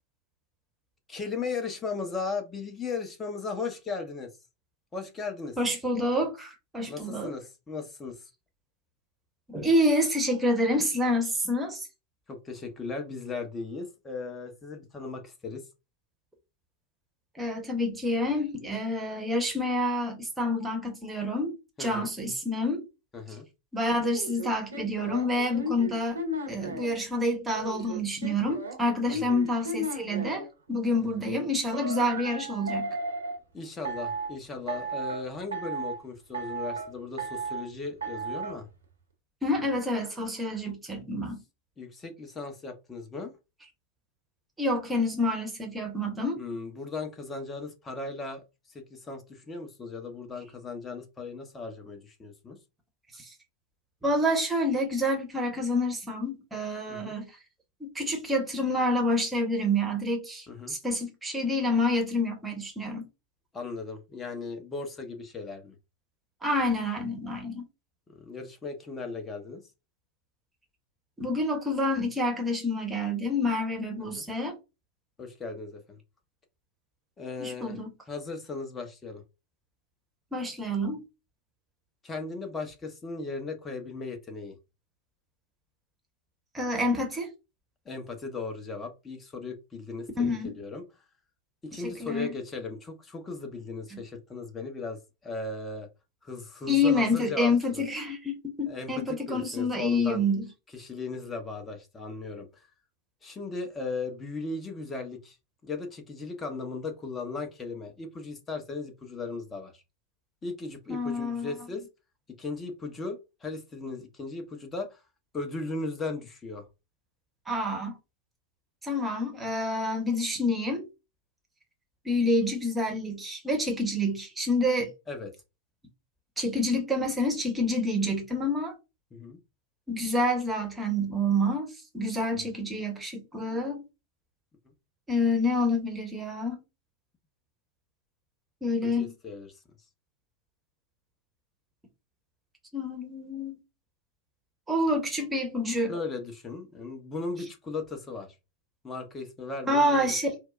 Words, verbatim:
Kelime yarışmamıza, bilgi yarışmamıza hoş geldiniz. Hoş geldiniz. Hoş bulduk. Hoş bulduk. Nasılsınız? Nasılsınız? İyiyiz. Teşekkür ederim. Sizler nasılsınız? Çok teşekkürler. Bizler de iyiyiz. Ee, sizi bir tanımak isteriz. Ee, tabii ki. Ee, yarışmaya İstanbul'dan katılıyorum. Hı hı. Cansu ismim. Hı hı. Bayağıdır sizi takip ediyorum ve bu konuda e, bu yarışmada iddialı olduğumu düşünüyorum. Arkadaşlarımın tavsiyesiyle de bugün buradayım. İnşallah güzel bir yarış olacak. İnşallah, inşallah. Ee, hangi bölümü okumuştunuz üniversitede? Burada sosyoloji yazıyor mu? Hı, evet evet sosyoloji bitirdim ben. Yüksek lisans yaptınız mı? Yok henüz maalesef yapmadım. Hmm, buradan kazanacağınız parayla yüksek lisans düşünüyor musunuz? Ya da buradan kazanacağınız parayı nasıl harcamayı düşünüyorsunuz? Vallahi şöyle güzel bir para kazanırsam e, Hı hı, küçük yatırımlarla başlayabilirim ya. Direkt hı hı. spesifik bir şey değil ama yatırım yapmayı düşünüyorum. Anladım. Yani borsa gibi şeyler mi? Aynen aynen aynen. Hmm, yarışmaya kimlerle geldiniz? Bugün okuldan iki arkadaşımla geldim. Merve ve Hı hı. Buse. Hoş geldiniz efendim. Hoş Ee, bulduk. hazırsanız başlayalım. Başlayalım. Kendini başkasının yerine koyabilme yeteneği. Ee, empati. Empati doğru cevap. İlk soruyu bildiniz. Hı Tebrik hı. ediyorum. İkinci soruya Teşekkürler. geçelim. Çok çok hızlı bildiniz. Şaşırttınız beni. Biraz eee, hız, hızlı İyiyim hazır empati, empatik. cevapsınız. Empati Empatik konusunda birisiniz. Ondan iyiyimdir. kişiliğinizle bağdaştı. Anlıyorum. Şimdi eee, büyüleyici güzellik ya da çekicilik anlamında kullanılan kelime. İpucu isterseniz ipucularımız da var. İlk ipucu, ipucu Aa, ücretsiz. İkinci ipucu, her istediğiniz ikinci ipucu da ödülünüzden düşüyor. aa, tamam. Ee, bir düşüneyim. Büyüleyici güzellik ve çekicilik. Şimdi Evet. çekicilik demeseniz çekici diyecektim ama Hı hı. güzel zaten olmaz. Güzel, çekici, yakışıklı. Ee, ne olabilir ya? İpucu Böyle isteyebilirsiniz. olur küçük bir ipucu. Şöyle düşünün. Bunun bir çikolatası var. Marka ismi vermeyeyim. Aa Bunun şey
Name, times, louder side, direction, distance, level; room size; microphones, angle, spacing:
voice 1, 1.1-4.3 4.9-5.6 6.9-8.2 12.3-15.7 21.8-22.1 23.1-23.5 29.1-29.4 31.2-31.3 33.5-38.7 41.8-43.3 46.4-48.4 48.7-52.6 56.9-57.2 60.5-60.8 63.5-65.7 68.1-69.6 74.0-74.2 75.2-76.0 77.2-77.8 78.1-79.2 82.0-84.6 87.9-90.8 91.6-95.9 96.2-97.8 98.7-100.2 100.7-102.7 103.2-105.4 105.6-109.8 110.4-111.8 112.4-115.0 115.3-116.6 125.1-125.3 129.1-129.4 138.8-139.6 145.9-148.3 148.8-150.1, left 4 dB, 15° left, 0.8 m, -37 dB
voice 2, 5.6-7.3 9.5-11.8 17.4-22.8 23.7-26.2 26.5-32.9 39.4-41.4 44.6-46.4 54.0-57.3 57.8-63.0 66.4-67.6 71.2-74.5 77.4-77.9 80.3-81.0 86.5-87.3 90.2-90.5 91.7-92.3 93.9-94.0 96.7-100.5 110.9-111.5 117.5-118.0 118.8-120.9 122.0-124.9 126.4-128.7 129.9-133.8 135.1-136.6 138.6-139.1 142.7-143.6 144.7-145.9 149.7-150.3, left 1 dB, 10° right, 1.0 m, -28 dB
sound 1, 24.0-27.0 27.5-30.5 31.7-33.4 33.8-34.3 34.7-35.2 35.5-36.0 36.3-36.9 37.2-37.6 38.0-38.5, right 2 dB, 70° right, 0.8 m, -34 dB
4.5 x 2.0 x 2.5 m
figure-of-eight pair, 90°, 0 cm